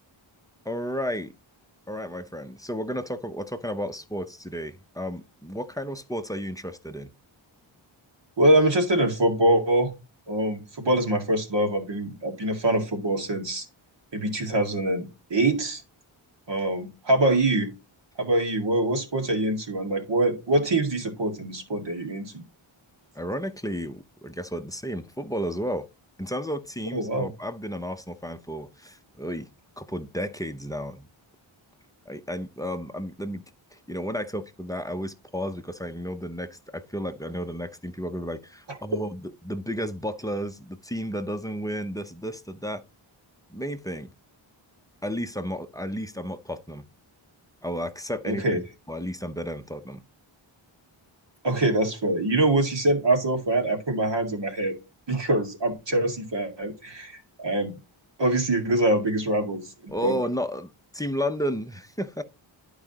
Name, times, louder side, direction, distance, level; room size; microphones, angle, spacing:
voice 1, 0.6-1.3 1.9-7.1 23.1-25.9 26.2-29.5 29.8-31.0 32.1-33.4 33.7-42.8 43.5-44.1 45.0-46.8 47.6-50.0 59.9-62.2, equal, 5° left, 0.7 m, -32 dB
voice 2, 8.4-9.9 10.3-13.7 14.1-15.8 16.5-17.7 18.2-22.4 26.9-27.3 48.3-48.6 51.4-54.7 55.1-57.7 58.2-59.7 60.0-60.2, right 1 dB, 60° right, 2.2 m, -24 dB
11.5 x 4.9 x 2.9 m
wide cardioid pair, 120°, 48 cm